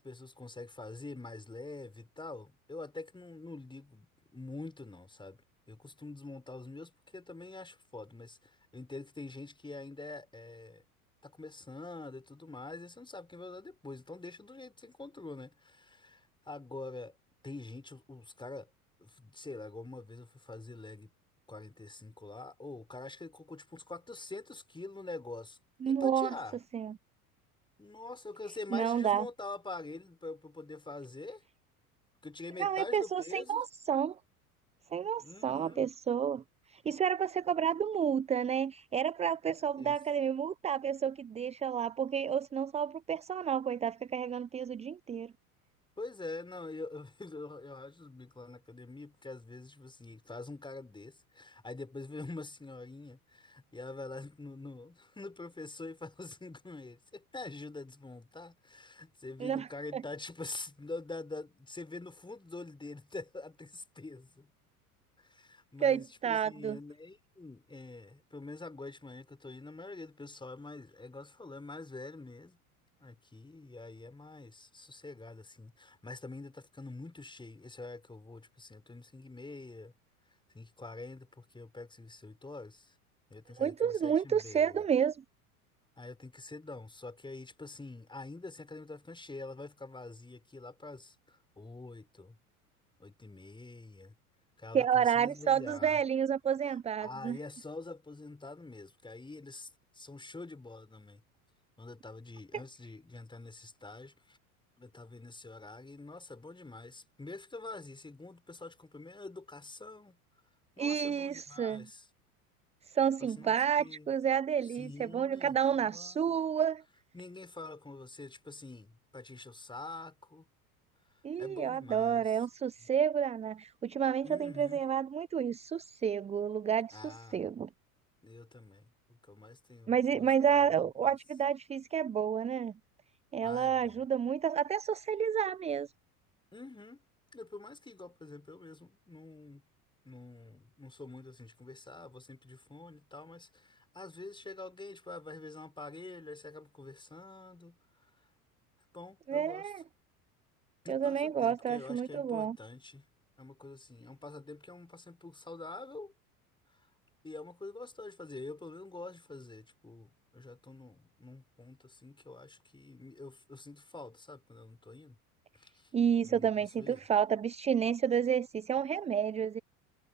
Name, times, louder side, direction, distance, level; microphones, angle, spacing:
voice 1, 0.0-5.4 5.7-10.8 11.2-17.2 17.4-18.7 19.0-21.1 21.5-25.6 25.8-26.6 27.8-31.4 32.2-33.6 35.2-35.9 39.8-40.0 46.0-64.5 65.2-72.6 73.0-79.9 80.5-82.9 83.3-84.8 86.0-92.4 93.0-94.1 94.6-96.0 97.0-101.2 101.8-104.4 104.8-110.2 110.8-112.1 113.2-114.1 114.8-115.6 115.8-116.3 117.1-120.4 121.4-122.4 124.2-124.8 126.9-127.4 128.2-130.7 131.0-131.1 133.4-134.0 136.5-137.0 137.3-139.6 140.0-147.8 148.9-149.7 150.8-153.1 153.3-156.1 157.2-165.2 165.5-165.9 166.2-167.0, left 3 dB, 10° left, 6.2 m, -46 dB
voice 2, 25.8-26.3 26.7-26.9 28.7-29.3 32.6-34.2 34.9-36.4 36.7-45.3 59.4-59.7 59.9-60.0 65.8-66.8 83.6-85.2 94.7-97.4 110.8-111.9 112.9-116.8 121.2-127.7 129.9-132.7 133.3-135.9 149.3-149.8 150.9-152.6 165.9-169.6, right 8 dB, 15° right, 0.6 m, -30 dB
hypercardioid pair, 80°, 45 cm